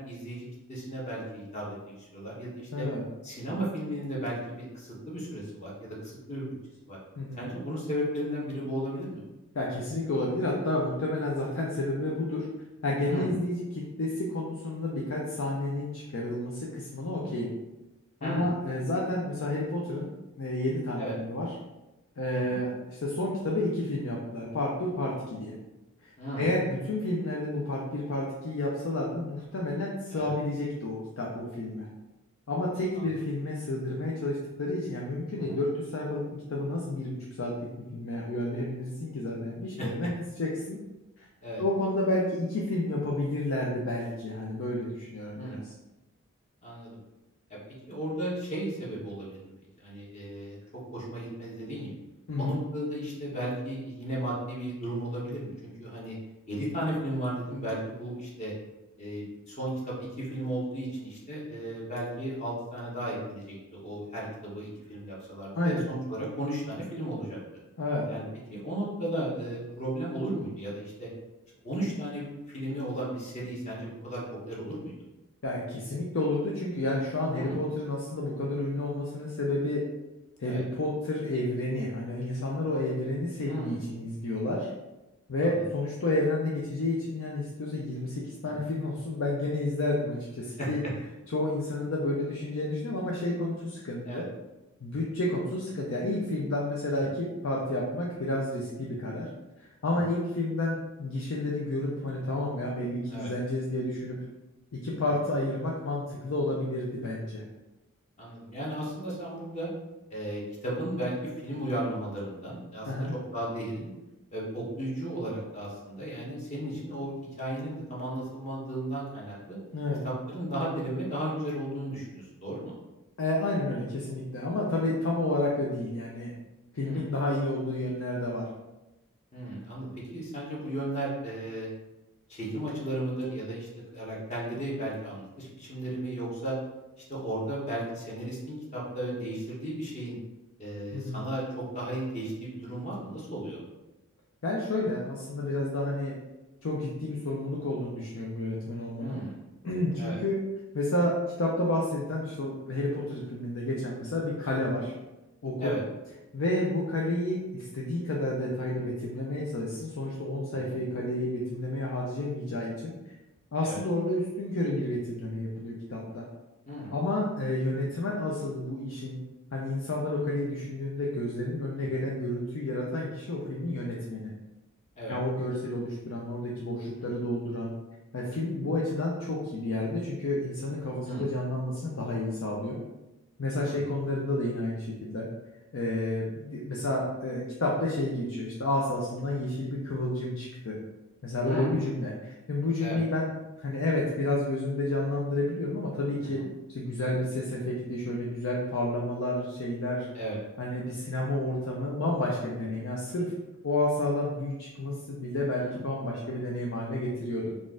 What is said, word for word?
izleyici kitlesine belki hitap etmek istiyorlar ya da, işte, Evet. sinema filminin de belki bir kısıtlı bir süresi var ya da kısıtlı bir bütçesi var. Hı hı. Sence bunun sebeplerinden biri bu olabilir mi? Ya, kesinlikle olabilir. Hatta muhtemelen zaten sebebi budur. Ya, genel Hımm. izleyici kitlesi konusunda birkaç sahnenin çıkarılması kısmına okay'im. Hımm. Ama, eee, zaten mesela Harry Potter'ın, eee, yedi tane Evet. filmi var. Hı hı. Eee, işte, son kitabı iki film yaptılar. Part bir, Part iki diye. Hımm. Eğer bütün filmlerde bu Part bir, Part ikiyi yapsalardı muhtemelen Evet. sığabilecekti o kitap o filme. Ama tek bir Anladım. filme sığdırmaya çalıştıkları için, yani, mümkün Hı değil. hı. dört yüz sayfalık bir kitabı nasıl bir buçuk saatlik bir filme yönlendirirsin ki zaten? Bir şekilde kısacaksın. Evet. O konuda belki iki film yapabilirlerdi belki. Hani, böyle düşünüyorum Hımm. biraz. Anladım. Ya, peki orada şey sebebi olabilir mi peki? Hani, eee, "Çok hoşuma gitmedi." dedin ya. Hı O hı. noktada da, işte, belki yine maddi bir durum olabilir mi? Çünkü, hani, yedi tane film var dedin. Belki bu, işte, eee, son kitap iki film olduğu için, işte, eee, belki altı tane daha eklenecekti. O her kitabı iki film yapsalardı ve Aynen. sonuç olarak on üç tane film olacaktı. Evet. Yani, peki o noktada, eee, problem olur muydu ya da, işte işte, on üç tane filmi olan bir seri sence bu kadar popüler olur muydu? Ya, kesinlikle olurdu çünkü, yani, şu an Harry Hımm. Potter'ın aslında bu kadar ünlü olmasının sebebi Harry Evet. Potter evreni. Hani, insanlar o evreni sevdiği Hımm. için izliyorlar ve Anladım. sonuçta o evrende geçeceği için, yani, istiyorsa yirmi sekiz tane film olsun ben gene izlerdim açıkçası ki çoğu insanın da böyle düşüneceğini düşünüyorum ama şey konusu sıkıntı, Evet. bütçe konusu sıkıntı. Yani, ilk filmden mesela iki part yapmak biraz riskli bir karar ama ilk filmden gişeleri görüp, hani, "Tamam ya, belli ki Evet. izleneceğiz." diye düşünüp iki part'a ayırmak mantıklı olabilirdi bence. Anladım. Yani, aslında sen burada, eee, kitabın belki film uyarlamalarından, eee, Hı aslında hı. çok daha derin ve okuyucu olarak da aslında, yani, senin için o hikâyenin de tam anlatılmadığından kaynaklı Evet. kitapların daha derin ve daha güzel olduğunu düşünüyorsun. Doğru mu? Eee, aynen öyle, kesinlikle ama tabii tam olarak da değil, yani, filmin Hımm. daha iyi olduğu yönler de var. Hımm, anladım. Peki sence bu yönler, eee, çekim açıları mıdır ya da, işte, karakterleri belki anlatış biçimleri mi yoksa, işte, orada belki senaristin kitapta değiştirdiği bir şeyin, Hı eee, hı. sana çok daha iyi geçtiği bir durum var mı? Nasıl oluyor? Yani, şöyle, aslında biraz da, hani, çok ciddi bir sorumluluk olduğunu düşünüyorum yönetmen olmanın. Hımm. Evet. Çünkü mesela kitapta bahsedilen, işte, o Harry Potter filminde geçen mesela bir kale var, okul Evet. ve bu kaleyi istediği kadar detaylı betimlemeye çalışsın, sonuçta on sayfayı kaleyi betimlemeye harcayamayacağı için Evet. aslında orada üstünkörü bir betimleme yapılıyor kitapta. Hımm. Ama, eee, yönetmen asıl bu işin, hani, insanlar o kaleyi düşündüğünde gözlerinin önüne gelen görüntüyü yaratan kişi o filmin yönetmeni. Ya, Evet. o görseli oluşturan, oradaki boşlukları dolduran, ya, film bu açıdan çok iyi bir yerde çünkü insanın kafasında Hımm. canlanmasını daha iyi sağlıyor. Mesela şey Anladım. konularında da yine aynı şekilde. Eee, di mesela, eee, kitapta şey geçiyor, işte, "Asasından yeşil bir kıvılcım çıktı." Mesela öyle bir Hımm. cümle. Şimdi bu Evet. cümleyi ben, hani, evet, biraz gözümde canlandırabiliyorum ama tabii Hı ki, hı. işte, güzel bir ses efekti, şöyle güzel parlamalar, şeyler, Evet. hani, bir sinema ortamı bambaşka bir deneyim. Yani, sırf o asadan büyü çıkması bile belki Hımm. bambaşka bir deneyim hâline getiriyordu.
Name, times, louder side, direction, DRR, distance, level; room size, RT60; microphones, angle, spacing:
voice 1, 0.0-1.7 2.0-2.9 3.2-6.5 6.9-7.0 7.4-9.2 13.1-13.3 18.2-18.5 21.0-21.2 22.3-22.6 26.2-26.5 30.1-30.3 32.9-33.0 35.5-35.6 39.8-39.9 41.4-41.6 45.4-45.6 46.6-46.9 47.9-49.4 49.8-50.6 50.9-51.9 52.4-56.1 56.5-58.5 59.0-67.4 68.1-68.2 68.5-71.1 71.6-74.9 77.3-77.6 80.4-80.6 83.5-83.8 85.4-85.6 88.4-88.5 90.6-90.7 94.0-94.2 96.9-97.1 99.9-100.1 103.1-103.3 108.2-109.7 110.1-111.1 111.4-113.1 113.3-113.9 114.3-117.1 117.4-119.6 120.0-122.7 126.8-127.0 129.3-131.7 132.3-133.7 133.9-136.6 137.1-140.2 140.6-143.6 149.0-149.3 150.0-150.2 155.6-155.8 163.6-163.8 166.7-166.9 171.8-172.0 175.0-175.2 177.0-177.1 181.1-181.2 183.6-183.8 189.3-189.4 191.4-191.7 192.8-193.0 196.4-196.5 200.1-200.4 205.6-205.8, right 1 dB, 30° left, -5 dB, 1.0 m, -35 dB
voice 2, 2.7-3.0 7.2-7.5 9.5-12.5 12.8-17.5 18.2-20.1 20.4-21.5 22.2-25.5 26.0-31.9 32.5-37.5 37.9-40.1 40.4-40.8 41.2-41.3 41.6-45.7 52.3-52.6 65.5-65.8 67.8-68.1 75.4-79.8 80.4-84.7 85.3-90.8 91.3-94.3 94.8-99.3 99.8-104.2 104.7-107.4 112.9-113.1 119.7-120.0 123.2-126.3 126.7-128.5 140.9-141.2 144.4-146.2 146.6-149.2 149.6-150.4 150.7-154.9 155.4-155.7 156.3-162.9 163.5-166.2 166.9-169.2 169.5-174.3 175.1-177.7 178.1-182.8 183.4-185.3 185.7-190.8 191.2-193.3 193.6-196.4 196.7-200.1 200.6-203.3 203.6-207.5, left 1 dB, 60° left, -2 dB, 0.5 m, -30 dB
4.1 x 2.4 x 3.6 m, 1.0 s
head